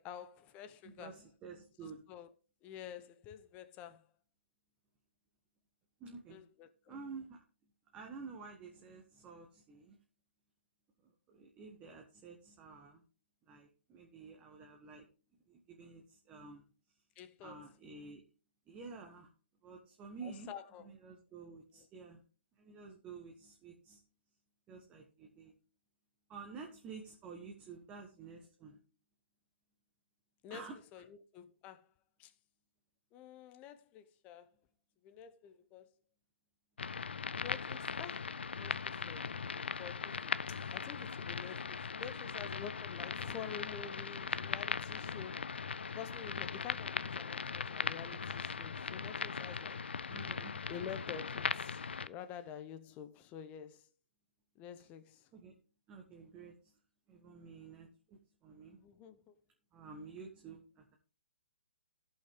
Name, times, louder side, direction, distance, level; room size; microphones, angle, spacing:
voice 1, 0.0-1.2 1.8-2.3 2.6-4.1 6.3-7.0 17.2-17.6 20.2-20.9 21.7-21.9 30.4-31.9 32.2-32.3 33.1-34.5 35.0-35.9 37.4-45.5 45.9-49.8 50.7-53.9 54.6-55.3 58.8-59.3, left 8 dB, 20° left, 0.7 m, -49 dB
voice 2, 0.8-2.0 6.0-6.4 6.9-7.4 7.9-10.0 11.0-13.0 13.5-15.1 15.5-16.7 17.4-18.2 18.7-19.3 19.6-20.5 20.8-22.2 22.5-24.0 24.7-25.5 26.3-28.8 30.5-30.8 50.1-50.6 55.3-55.6 55.9-56.8 57.1-58.8 59.7-61.0, right 4 dB, 20° right, 1.4 m, -51 dB
sound 1, 36.8-52.1, left 5 dB, 65° left, 0.4 m, -39 dB
15.0 x 5.6 x 3.7 m
figure-of-eight pair, 125°, 6 cm